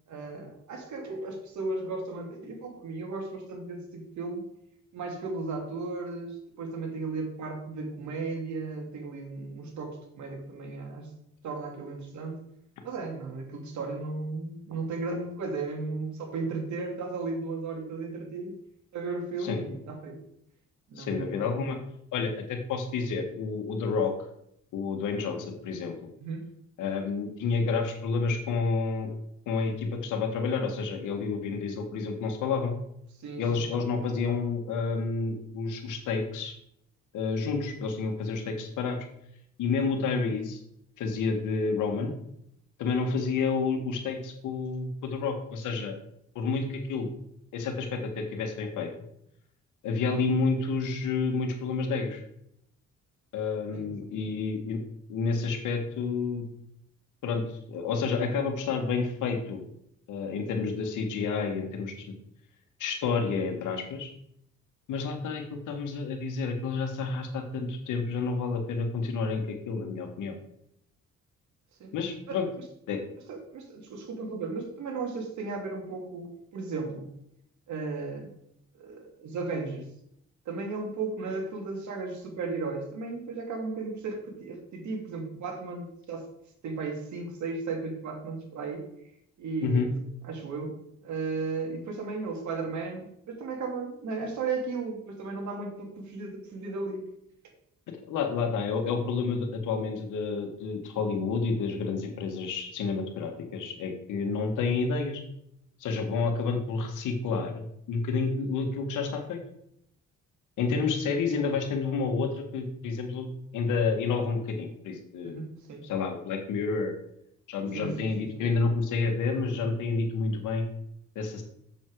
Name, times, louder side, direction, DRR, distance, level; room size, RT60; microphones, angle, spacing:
voice 1, 0.1-4.4 4.9-11.1 11.4-12.4 12.8-18.5 18.9-20.2 20.9-21.5 26.2-26.5 33.1-33.7 53.7-54.2 71.8-71.9 72.3-72.4 73.3-77.1 77.7-78.3 78.7-79.9 80.4-86.3 86.6-88.8 89.4-89.9 90.2-90.7 91.0-97.0 115.2-115.9 117.7-118.4, right 3 dB, 70° right, 2 dB, 2.6 m, -35 dB
voice 2, 21.0-21.8 22.1-24.1 24.7-26.0 26.8-29.1 29.5-32.7 33.4-36.5 37.1-39.1 39.6-40.6 41.0-42.1 42.8-46.0 46.4-47.1 47.5-48.9 49.8-52.2 53.3-54.8 55.1-56.5 57.2-57.4 57.7-59.6 60.1-62.1 62.8-64.1 64.9-70.4 71.9-72.5 72.9-73.0 89.6-89.9 98.1-105.2 105.8-109.4 110.6-113.3 113.5-115.4 115.8-116.9 117.5-120.7 121.2-121.4, left 4 dB, 85° left, 4 dB, 1.9 m, -29 dB
7.7 x 7.4 x 4.8 m, 0.74 s
cardioid pair, 90°, 30 cm